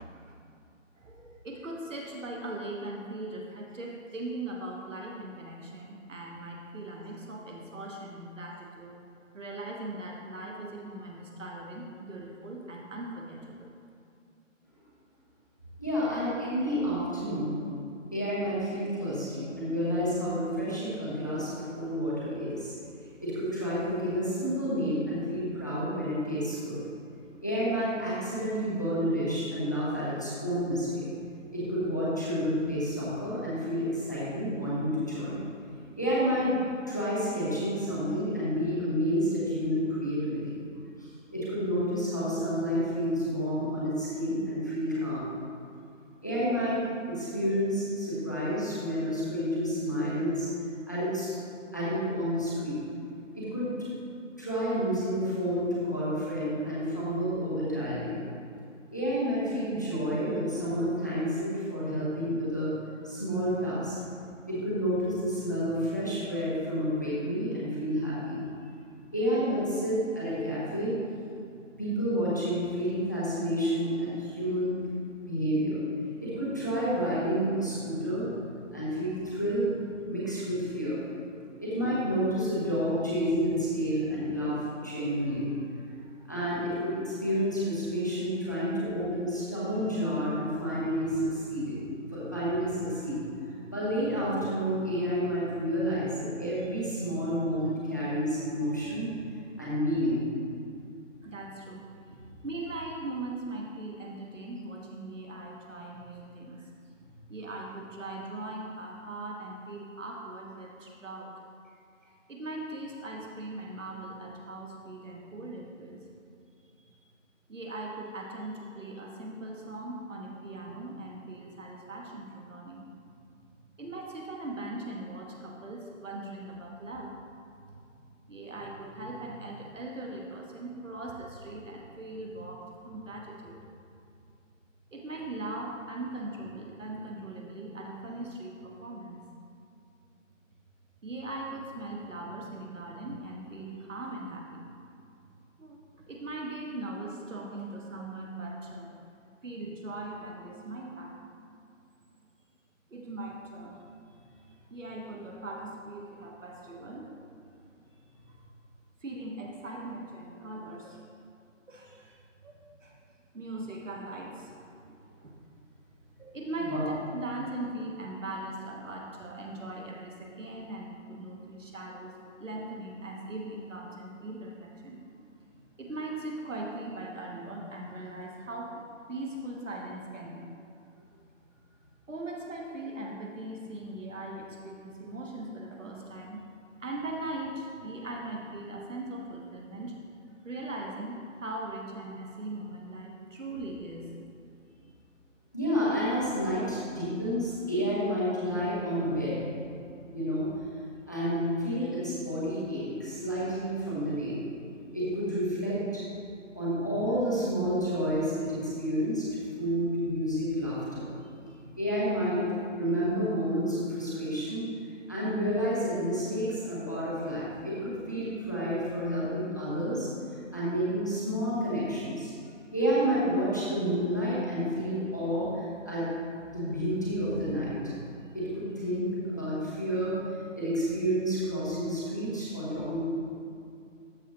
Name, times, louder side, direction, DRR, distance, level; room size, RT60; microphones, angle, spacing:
voice 1, 1.0-9.0 9.3-13.7 101.2-101.8 102.1-106.7 107.3-111.3 111.6-111.7 112.0-116.0 117.5-122.9 123.4-123.5 123.8-127.1 127.7-133.6 134.9-139.2 141.0-144.7 145.6-148.9 149.4-151.1 152.9-153.8 154.7-157.1 159.0-161.0 161.7-162.9 163.3-164.8 165.2-165.3 166.2-172.1 172.4-175.0 175.8-178.8 179.1-180.4 182.1-186.4 186.8-189.9 190.4-194.1, right 2 dB, 70° right, -1 dB, 1.3 m, -40 dB
voice 2, 15.8-17.6 18.1-22.7 23.2-26.8 27.4-31.1 31.5-35.4 36.0-40.6 41.0-45.3 46.2-46.8 47.1-50.5 50.9-51.3 51.7-52.7 53.3-53.7 54.4-58.2 58.9-62.7 63.0-64.0 64.5-68.4 69.1-71.0 71.8-74.8 75.2-75.8 76.2-78.3 78.7-79.7 80.0-81.0 81.6-85.5 86.3-91.8 92.1-93.2 93.7-99.1 99.6-100.2 166.6-166.8 195.5-199.4 200.1-200.4 201.1-204.4 204.9-206.0 206.5-209.2 209.6-211.1 211.8-212.4 212.8-214.6 215.1-220.1 220.5-222.3 222.7-226.1 226.4-227.9 228.3-230.1 230.5-233.0, equal, 15° left, -9 dB, 0.9 m, -30 dB
13.0 x 4.9 x 3.0 m, 2.5 s
figure-of-eight pair, 170°, 39 cm